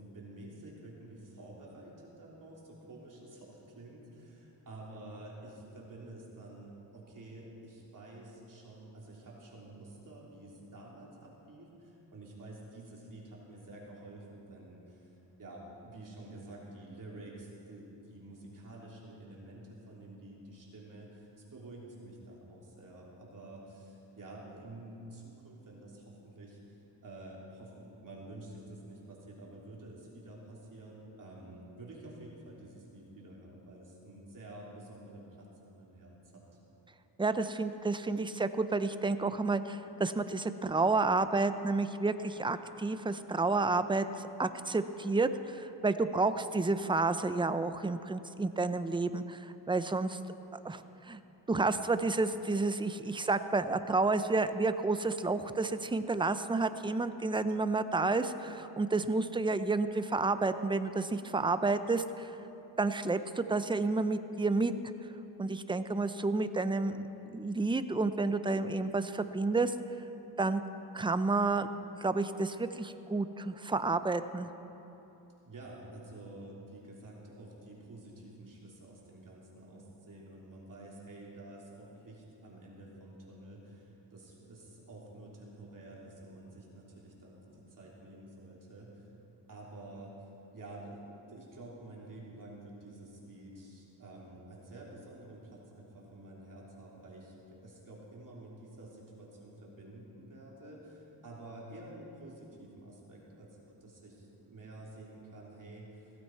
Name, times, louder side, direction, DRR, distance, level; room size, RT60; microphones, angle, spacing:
voice 1, 0.0-15.1 15.4-26.8 27.0-36.5 75.4-89.1 89.5-90.1 90.5-91.0 91.3-106.1, right 2 dB, 45° right, -4 dB, 3.3 m, -50 dB
voice 2, 37.2-50.2 50.6-51.2 51.5-62.3 62.8-64.7 65.4-69.7 70.4-70.6 70.9-71.7 72.0-74.5, right 3 dB, 10° right, 11 dB, 0.6 m, -30 dB
16.0 x 14.5 x 4.6 m, 2.9 s
cardioid pair, 90°, 43 cm